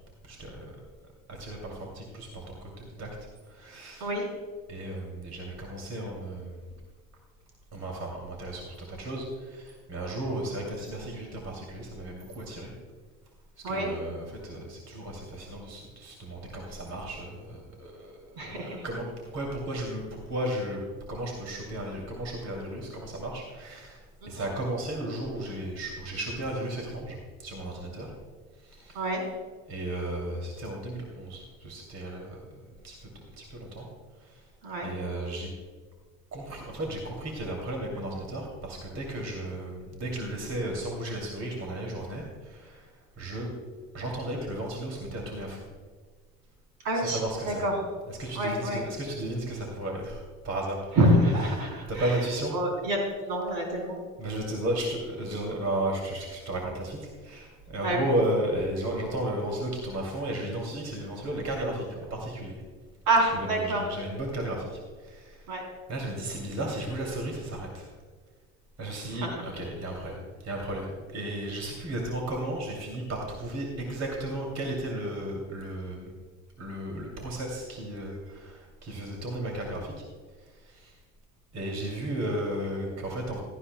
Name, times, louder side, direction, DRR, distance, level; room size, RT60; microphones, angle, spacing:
voice 1, 0.2-0.8 1.3-3.1 3.5-4.1 4.7-6.5 7.7-12.7 13.7-28.1 28.6-29.1 29.7-33.9 34.2-34.5 34.8-35.5 36.3-43.5 43.9-45.6 46.9-47.6 48.1-52.5 54.2-62.6 63.3-65.6 65.9-67.9 68.8-76.1 76.6-80.0 80.4-81.0 81.5-83.4, right 1 dB, 40° right, 0 dB, 2.8 m, -34 dB
voice 2, 18.4-18.8 24.2-24.5 28.9-29.2 34.6-34.9 46.8-47.7 48.4-48.8 51.0-52.1 52.5-54.0 57.8-58.1 63.1-63.8 65.5-65.6 69.2-69.4, right 1 dB, 65° right, 1 dB, 3.8 m, -27 dB
17.0 x 13.5 x 2.3 m, 1.5 s
hypercardioid pair, 70°, 39 cm